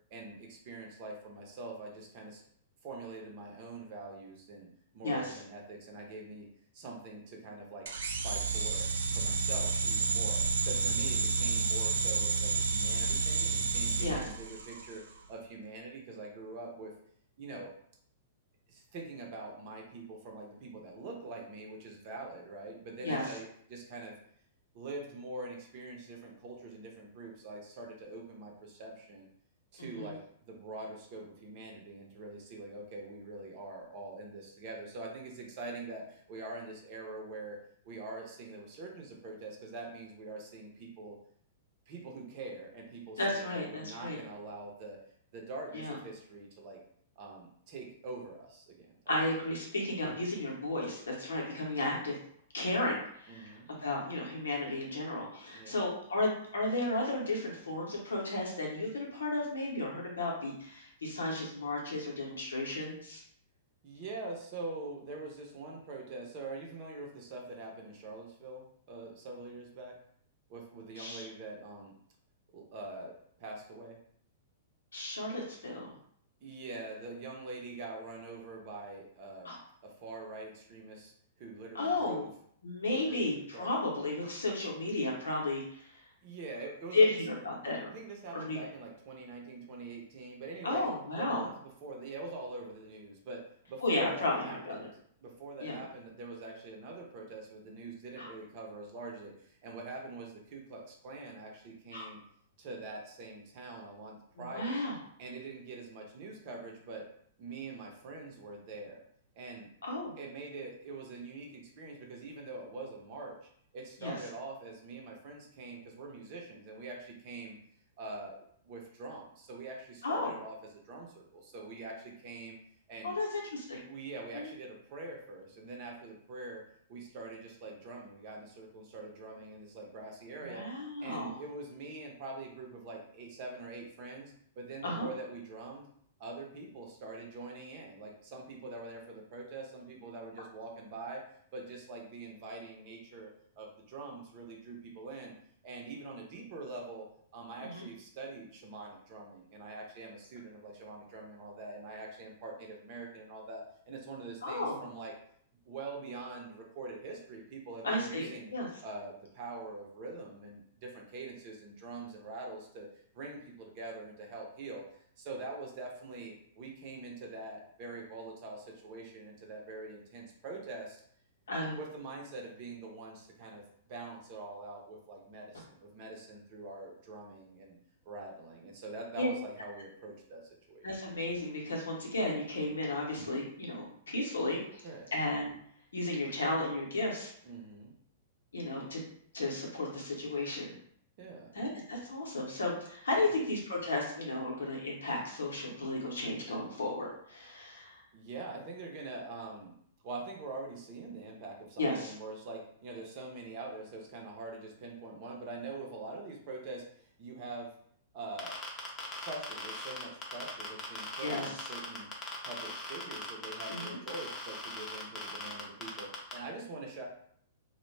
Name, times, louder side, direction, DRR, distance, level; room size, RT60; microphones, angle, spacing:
voice 1, 0.1-2.4 2.8-7.9 8.2-8.9 9.1-15.0 15.3-16.9 17.4-17.7 18.7-24.1 24.7-29.3 29.7-37.6 37.8-41.2 41.9-45.0 45.3-46.8 47.2-49.0 51.9-52.0 53.3-53.7 55.5-55.8 63.8-70.0 70.5-72.0 72.5-74.0 76.4-81.1 81.4-82.3 82.9-83.7 86.2-87.1 87.9-90.9 91.2-94.9 95.2-102.2 102.6-104.8 105.2-107.1 107.4-109.0 109.4-109.7 110.2-117.6 118.0-118.4 118.6-120.6 120.8-122.6 122.9-123.2 123.8-126.6 126.9-130.7 131.0-135.9 136.2-141.2 141.5-143.3 143.6-145.3 145.6-147.1 147.3-155.1 155.7-158.5 158.8-162.9 163.1-171.0 171.7-177.8 178.1-180.8 184.8-185.1 187.4-187.9 191.2-191.5 193.2-193.3 198.1-199.7 200.0-207.7 208.1-208.5 209.2-212.1 212.4-217.1, right 3 dB, 45° right, 0 dB, 0.7 m, -44 dB
voice 2, 5.0-5.4 14.0-14.3 23.0-23.3 29.8-30.1 43.2-44.2 45.7-46.0 49.1-52.2 52.5-63.2 71.0-71.3 74.9-75.9 79.4-79.6 81.7-82.3 82.6-85.9 86.9-87.9 88.3-88.6 90.6-91.4 93.8-94.8 95.6-95.8 98.2-98.3 101.9-102.1 104.4-105.0 109.8-110.1 114.0-114.2 120.0-120.3 123.0-123.8 124.3-124.5 130.4-131.3 134.8-135.1 147.6-147.8 154.4-154.8 157.8-158.7 171.5-171.8 179.2-179.3 180.8-185.5 185.9-187.3 188.5-189.0 189.3-190.7 191.5-198.0 201.8-202.1 211.2-211.6 213.7-214.0, left 2 dB, 75° left, -2 dB, 0.8 m, -33 dB
sound 1, 7.9-15.0, right 4 dB, 70° right, 0.3 m, -30 dB
sound 2, 208.4-216.3, left 2 dB, 25° left, 0.7 m, -40 dB
2.2 x 2.1 x 3.2 m, 0.64 s
figure-of-eight pair, 105°, 0 cm